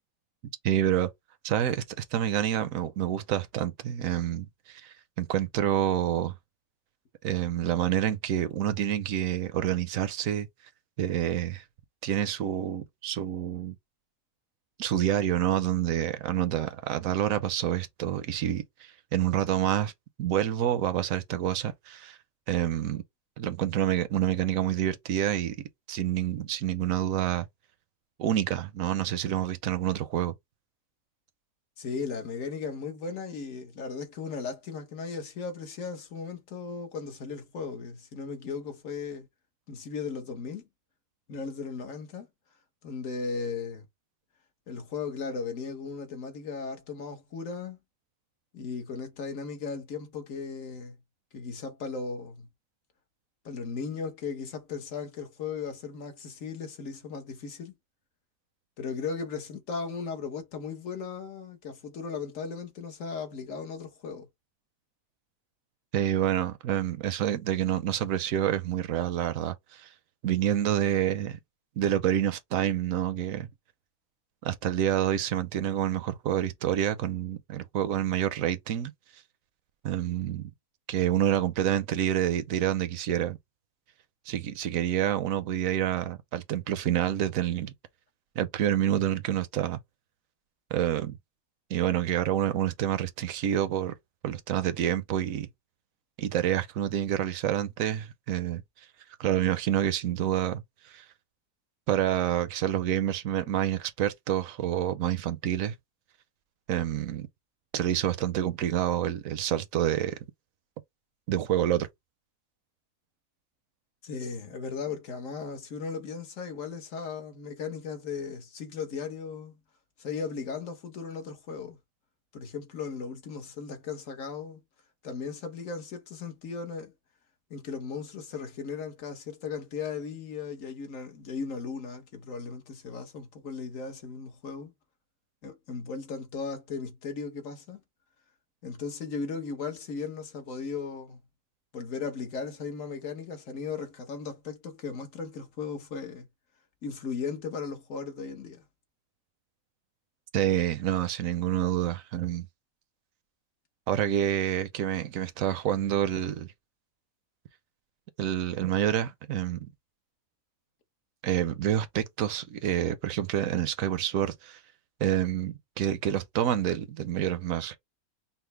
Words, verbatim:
Sí, pero, ¿sabes? Esta, esta mecánica me, gu- me gusta bastante. Em, encuentro em, la manera en que uno tiene que organizarse, eh, tiene su, su, su diario, ¿no? Donde anota, a tal hora pasó esto, y si en un rato más vuelvo, va a pasar esta cosa. Em, lo encuentro una, meca- una mecánica muy divertida y sin, nin- sin ninguna duda única, ¿no? No sé si lo hemos visto en algún otro juego. Sí, la mecánica es muy buena y la verdad es que es una lástima que no haya sido apreciada en su momento cuando salió el juego, que si no me equivoco fue principios de los dos mil, finales de los noventa, donde el juego, claro, venía con una temática harto más oscura y con esta dinámica del tiempo que, que quizás para los, para los niños que quizás pensaban que el juego iba a ser más accesible, se le hizo más difícil. Pero creo que presentaba una propuesta muy buena que a futuro lamentablemente no se ha aplicado en otros juegos. Eh, bueno, em, eso de, de que no, no se apreció es muy real, la verdad. Viniendo de, del Ocarina of Time, ¿no? Que hasta el día de hoy se mantiene como el mejor juego de la historia, con el juego con el mayor rating, em, que uno era completamente libre de, de ir a donde quisiera. Si, qui- si quería, uno podía ir a- al templo final desde el, el primer minuto en el que uno estaba. Eh, y bueno, que ahora uno, uno esté más restringido por, por los temas de tiempo y, y tareas que uno tiene que realizar antes. eh, claro, me imagino que sin duda para quizás los gamers me- más inexpertos o más infantiles, em, se le hizo bastante complicado el, el salto de, de un juego al otro. Sí, es verdad, porque además si uno lo piensa, igual esas mecánicas de ciclo diario se han ido aplicando a futuro en otros juegos. Por ejemplo, en los últimos Zeldas que han sacado, también se aplica en cierto sentido en, el- en que los monstruos se regeneran cada cierta cantidad de días y hay una, y hay una luna que probablemente se basa un poco en la idea de ese mismo juego, en- envuelta en todo este misterio que pasa. Entonces yo creo que igual si bien no se ha podido volver a aplicar esa misma mecánica, se han ido rescatando aspectos que demuestran que el juego fue influyente para los jugadores de hoy en día. Sí, no, sin ninguna duda. Em, ahora que, que me, que me estaba jugando el, el, el Mayora, em, eh, veo aspectos, eh, por ejemplo, en el Skyward Sword, em, que, que los toman del, del Majora's Mask.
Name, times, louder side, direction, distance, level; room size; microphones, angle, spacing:
voice 1, 0.6-1.1 1.4-6.3 7.2-10.5 11.0-11.6 12.0-13.8 14.8-18.6 19.1-19.9 20.2-22.2 22.5-23.0 23.4-25.6 25.9-27.5 28.2-30.3 65.9-69.9 70.2-71.4 71.8-73.5 74.4-78.9 79.8-80.4 80.9-83.4 84.3-87.7 88.4-89.8 90.7-91.2 91.7-93.9 94.2-95.5 96.2-98.6 99.2-101.0 101.9-105.7 106.7-107.3 107.7-110.2 111.3-111.9 150.3-152.5 153.9-156.5 158.2-159.7 161.2-164.6 165.0-167.8, right 11 dB, 70° right, 1.0 m, -28 dB
voice 2, 31.8-39.3 39.7-40.6 41.3-42.3 42.8-43.8 44.7-47.8 48.5-50.9 51.3-52.5 53.4-57.7 58.8-64.3 114.0-119.6 120.0-121.8 122.3-124.6 125.0-126.9 127.5-134.7 135.4-137.8 138.6-141.2 141.7-146.2 146.8-148.6, left 5 dB, 65° left, 1.3 m, -36 dB
5.7 x 2.0 x 3.1 m
omnidirectional pair, 1.5 m